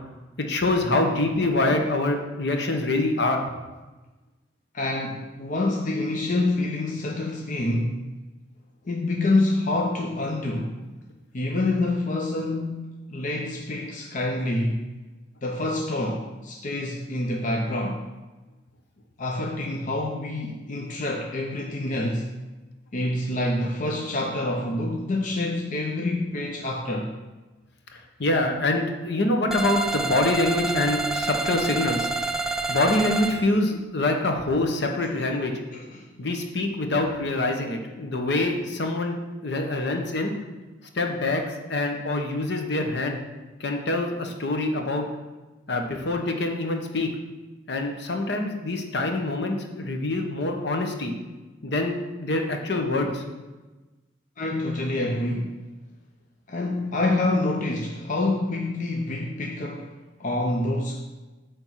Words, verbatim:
It shows how deeply wired our reactions really are. And once the initial feeling settles in, it becomes hard to undo. Even if the person late speaks kindly, the first tone stays in the background, affecting how we interpret everything else. It's like the first chapter of a book that shapes every page after. Yeah, and you know what about the body language and subtle signals? Body language feels like a whole separate language. We speak without realizing it. The way someone re- runs in, step backs, and or uses their hand can tell a story about uh, before they can even speak. And sometimes these tiny moments reveal more honesty than their actual words. I totally agree. And I have noticed how quickly we pick up on those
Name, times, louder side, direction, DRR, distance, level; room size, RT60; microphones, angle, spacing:
voice 1, 0.5-3.5 28.2-32.1 32.7-35.6 36.2-39.2 39.4-40.3 40.9-41.4 41.7-43.2 43.6-45.0 45.7-47.1 47.7-51.1 51.6-53.2, left 2 dB, 60° left, 4 dB, 0.9 m, -25 dB
voice 2, 4.7-8.1 8.8-10.8 11.3-14.8 15.4-18.0 19.2-22.3 22.9-27.1 35.1-35.2 35.7-36.2 54.4-55.6 56.5-59.9 60.2-61.0, left 2 dB, 40° left, 0 dB, 0.6 m, -27 dB
sound 1, 29.5-33.3, right 3 dB, ahead, 0.5 m, -28 dB
9.1 x 3.5 x 5.6 m, 1.2 s
head